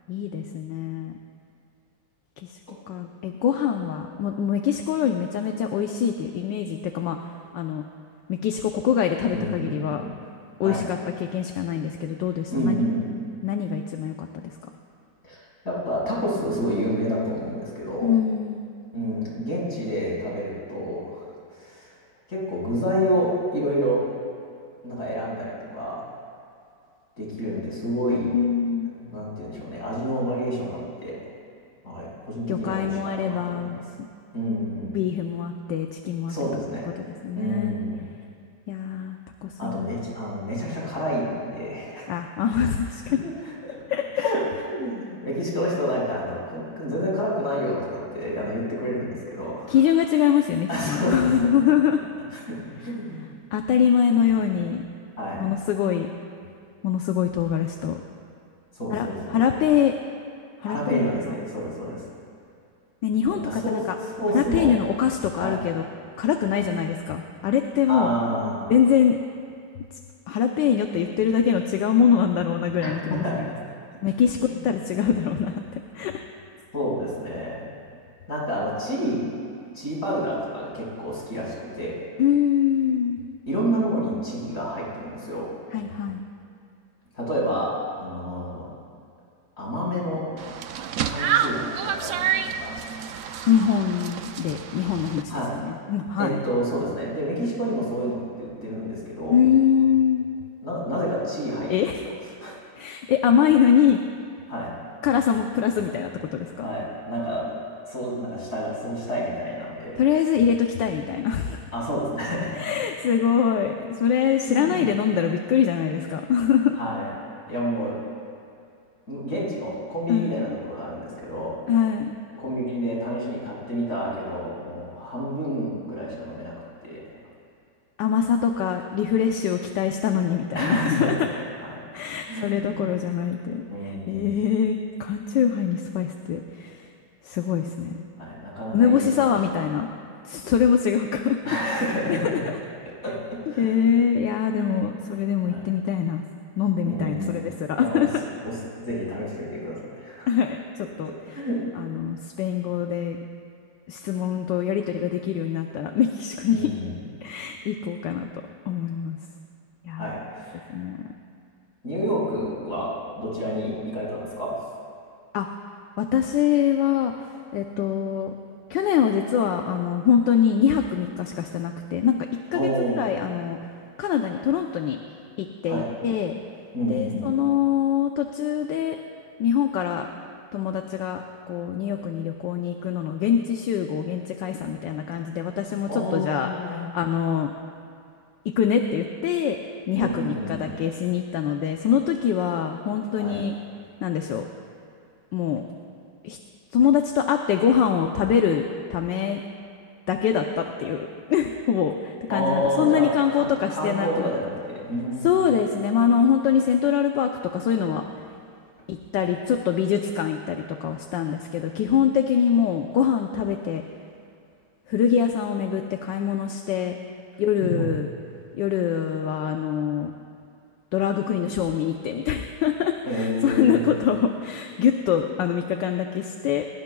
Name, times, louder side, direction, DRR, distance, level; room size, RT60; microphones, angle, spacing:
voice 1, 0.1-1.2 2.4-2.6 2.9-7.2 7.5-7.8 8.3-10.0 10.6-12.8 13.4-14.5 18.0-18.7 28.1-28.9 32.5-33.8 34.9-36.3 37.0-37.7 38.7-39.9 42.1-43.2 43.9-44.3 49.7-52.0 53.5-54.8 55.4-56.1 56.8-58.0 58.9-59.9 60.6-61.4 63.0-63.8 64.3-65.8 66.2-68.2 68.7-69.2 70.3-73.5 74.0-74.4 74.6-75.6 75.9-76.2 82.2-83.2 85.7-86.2 93.5-95.3 95.6-96.4 99.3-100.3 101.7-102.0 102.8-104.0 105.0-106.7 110.0-111.6 112.6-116.8 120.1-120.5 121.7-122.1 128.0-131.2 131.9-136.9 137.2-138.0 138.7-139.9 140.2-141.6 142.1-142.6 143.6-146.2 146.6-148.1 150.3-151.4 151.8-153.2 153.9-156.7 157.2-158.3 158.7-159.2 159.8-160.1 160.7-161.0 165.3-165.5 166.0-167.3 167.5-168.3 168.7-172.2 172.5-172.6 172.9-173.6 174.0-175.0 175.4-176.4 176.9-179.0 179.4-180.1 180.5-187.5 188.6-189.6 189.9-193.5 194.0-194.4 195.3-195.6 196.2-196.4 196.7-198.6 198.9-199.4 200.1-204.3 205.2-208.2 208.9-213.8 214.9-216.9 217.4-218.1 218.5-220.1 220.9-226.7, left 8 dB, 75° left, 4 dB, 1.4 m, -23 dB
voice 2, 9.3-10.1 10.6-10.8 12.5-13.1 15.2-15.4 15.6-18.1 18.9-21.2 21.5-21.9 22.3-24.0 24.8-26.1 27.2-28.3 29.0-31.2 31.8-33.7 34.3-34.9 36.3-36.9 37.3-38.1 39.6-42.2 43.0-43.3 43.6-43.8 44.2-49.8 50.7-51.3 52.5-53.2 55.2-55.4 58.7-59.6 60.6-62.0 63.4-63.8 64.2-64.7 65.4-65.6 67.9-68.7 72.8-73.6 74.3-74.6 76.7-77.7 78.3-79.3 79.7-82.0 83.5-85.5 87.1-88.7 89.6-90.3 91.1-92.8 95.3-95.5 96.2-99.4 100.6-101.9 102.4-102.5 104.5-104.7 106.6-107.5 107.9-110.0 111.7-112.6 114.5-114.9 116.8-117.1 117.5-118.0 119.1-121.6 122.3-126.6 126.8-127.0 130.5-131.8 132.3-132.9 133.7-134.3 138.2-139.3 141.4-142.4 143.0-143.6 144.5-144.9 145.5-145.6 146.8-147.4 147.8-148.1 148.4-150.3 151.0-151.7 156.5-156.9 160.0-160.6 161.8-164.6 172.5-173.0 175.7-175.9 176.7-177.2 185.9-186.8 189.9-190.7 193.2-193.4 202.3-205.4 217.6-217.8 223.1-223.9, equal, 45° left, -5 dB, 5.3 m, -29 dB
sound 1, 90.4-95.2, right 8 dB, 65° right, 0.8 m, -28 dB
29.5 x 17.5 x 2.3 m, 2.4 s
omnidirectional pair, 2.0 m